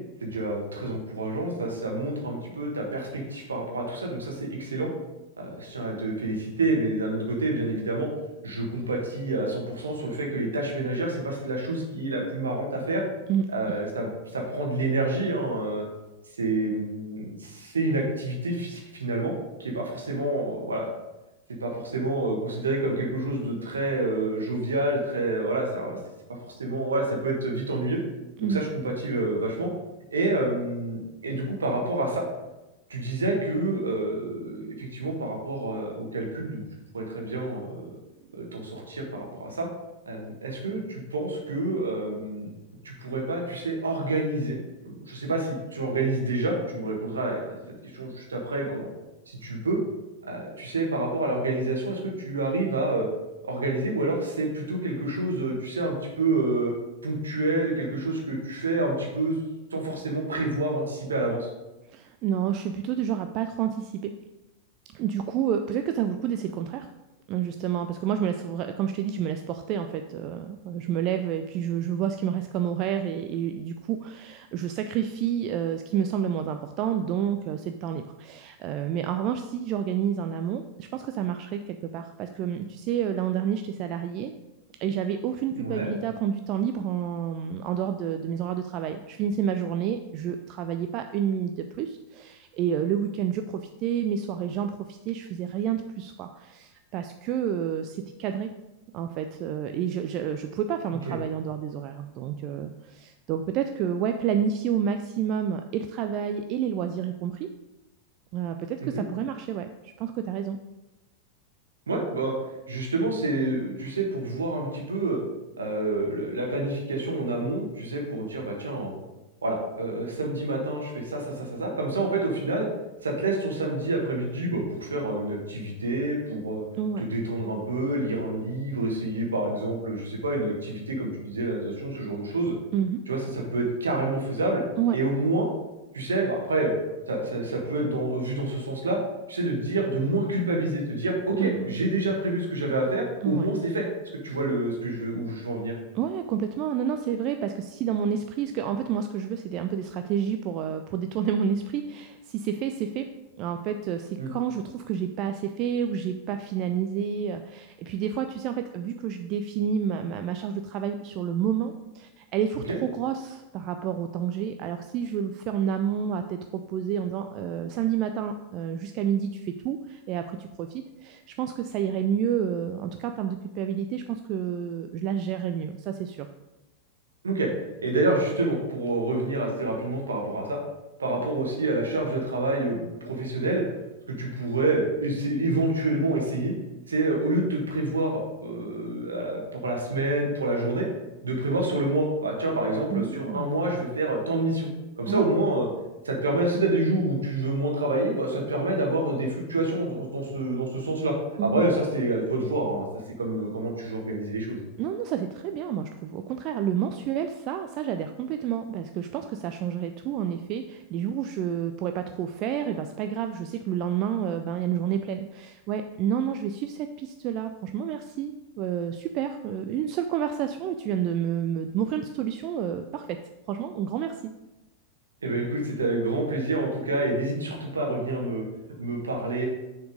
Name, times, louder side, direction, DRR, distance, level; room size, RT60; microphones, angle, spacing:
voice 1, 0.2-4.9 5.4-8.1 8.4-13.0 13.5-15.8 16.4-19.3 19.6-20.9 21.6-26.0 26.4-28.0 28.5-29.7 30.1-32.2 32.9-36.6 36.9-37.9 38.4-39.7 40.1-42.5 42.8-47.6 47.9-48.9 49.3-49.8 50.3-53.1 53.4-56.7 57.0-59.3 59.7-61.5 85.6-85.9 101.0-101.2 108.8-109.0 111.9-112.3 112.7-115.2 115.6-119.0 119.4-122.7 123.0-126.6 127.0-132.5 133.1-134.6 134.9-135.5 135.9-136.7 137.1-139.0 139.3-143.8 144.2-145.7 154.2-154.3 162.7-162.8 177.2-177.5 177.8-180.6 181.0-183.6 184.1-186.5 186.9-190.8 191.2-194.7 195.0-195.6 196.0-201.1 201.4-202.9 203.2-204.6 225.2-228.4 228.8-229.4, right 2 dB, 70° right, 0 dB, 1.4 m, -28 dB
voice 2, 61.9-64.1 64.9-66.9 67.3-84.3 84.8-98.5 98.9-107.5 108.3-110.6 126.8-127.1 132.7-133.0 134.8-135.0 141.4-141.7 143.2-143.5 145.9-153.1 153.4-176.3 192.9-193.6 195.1-195.3 201.4-201.7 204.8-223.2 223.5-224.3, right 9 dB, 40° right, 7 dB, 0.3 m, -29 dB
6.5 x 4.4 x 5.1 m, 1.0 s
figure-of-eight pair, 90°, 0 cm